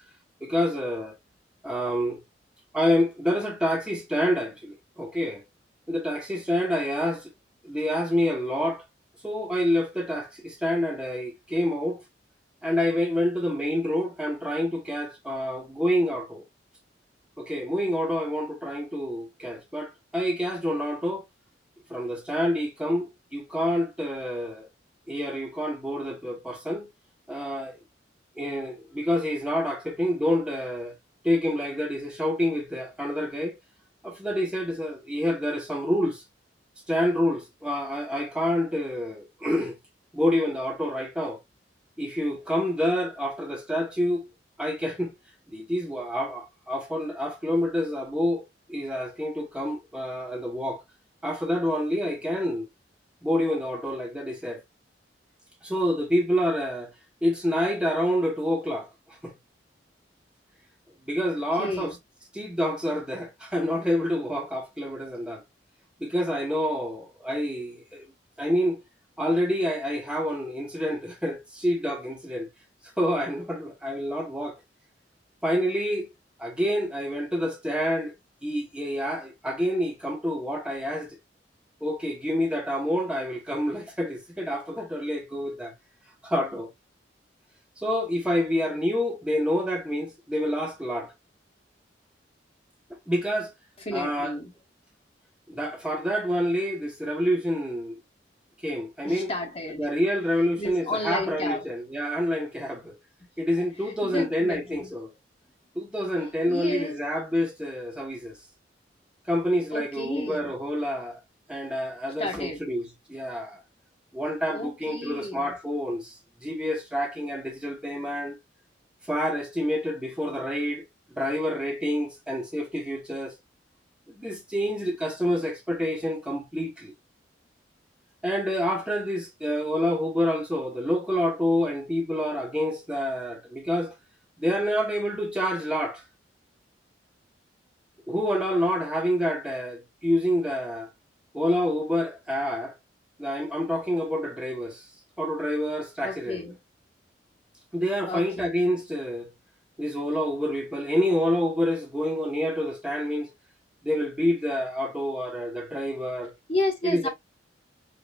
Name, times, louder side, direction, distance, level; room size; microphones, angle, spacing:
voice 1, 0.4-1.1 1.6-2.2 2.7-5.4 5.9-7.3 7.6-8.8 9.2-12.0 12.6-16.4 17.4-21.2 21.9-24.7 25.1-26.9 27.3-27.8 28.4-30.9 31.2-33.6 34.0-36.2 36.9-39.8 40.1-41.4 42.0-44.3 44.6-45.1 45.5-50.8 51.2-52.7 53.2-54.6 55.6-56.9 57.2-59.3 61.1-61.9 62.3-65.4 66.0-68.0 68.4-68.8 69.2-72.5 73.0-74.6 75.4-76.1 76.4-78.1 78.4-81.2 81.8-85.7 86.2-86.7 87.8-91.1 92.9-93.5 93.9-94.3 95.5-98.0 98.6-99.3 99.8-103.0 103.4-105.1 105.7-108.4 109.3-111.2 111.5-113.6 114.1-118.3 119.1-120.8 121.2-123.4 124.2-126.9 128.2-133.9 134.4-136.0 138.1-140.9 141.3-142.7 143.2-144.9 145.2-146.5 147.7-149.3 149.8-153.3 153.8-156.3 156.8-157.1, equal, 5° right, 0.9 m, -27 dB
voice 2, 61.5-62.0 93.8-94.5 99.0-99.9 100.6-101.6 103.8-104.9 106.5-107.0 109.7-110.5 112.2-112.6 114.5-115.5 146.0-146.6 148.1-148.7 156.5-157.1, left 1 dB, 35° left, 1.2 m, -32 dB
5.0 x 2.9 x 2.3 m
head